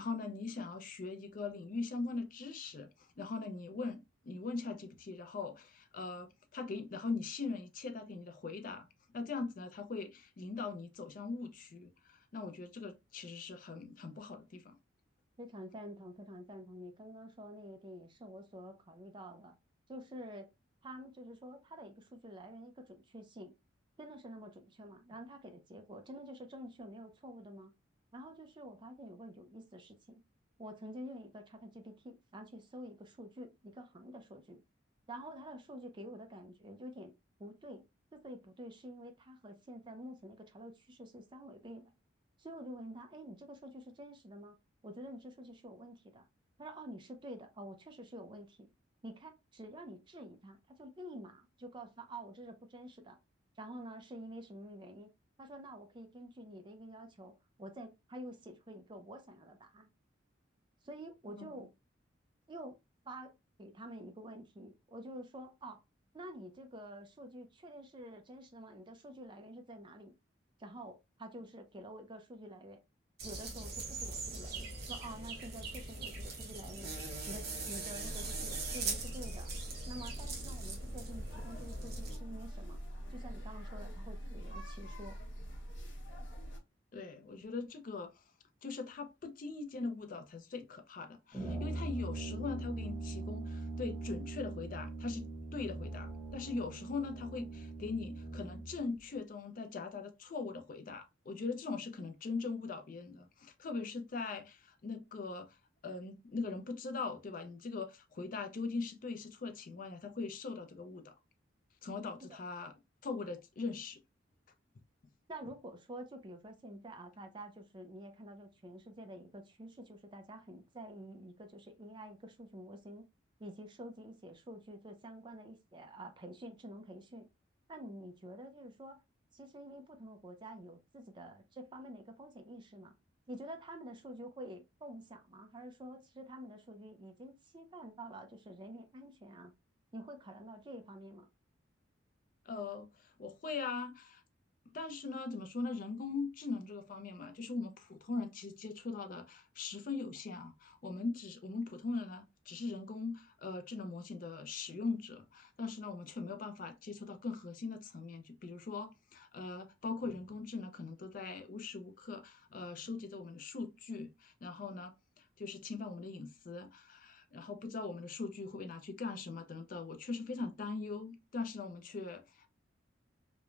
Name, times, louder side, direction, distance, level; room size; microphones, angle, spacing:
voice 1, 0.0-8.9 9.1-14.8 61.4-61.7 86.9-88.2 88.6-105.6 105.8-111.1 111.8-112.7 113.0-114.0 142.5-144.2 144.7-172.5, left 4 dB, 45° left, 0.4 m, -41 dB
voice 2, 15.4-19.5 19.9-20.5 20.8-23.5 24.0-27.7 28.1-30.2 30.6-34.6 35.1-37.1 37.4-37.8 38.1-41.9 42.4-44.6 44.8-46.2 46.6-48.7 49.0-53.2 53.6-55.1 55.4-59.9 60.8-61.7 62.5-62.8 63.0-65.8 66.1-70.1 70.6-72.8 73.2-76.9 77.3-79.5 79.9-82.8 83.1-85.2 112.3-112.4 115.3-123.1 123.4-127.3 127.7-129.0 129.3-132.9 133.3-139.5 139.9-141.3, right 1 dB, 25° right, 0.4 m, -49 dB
sound 1, 73.2-82.2, right 3 dB, 55° right, 0.8 m, -41 dB
sound 2, 78.0-86.6, equal, 70° left, 0.8 m, -44 dB
Brass instrument, 91.3-98.8, right 2 dB, 5° left, 0.7 m, -41 dB
3.0 x 2.1 x 2.4 m
head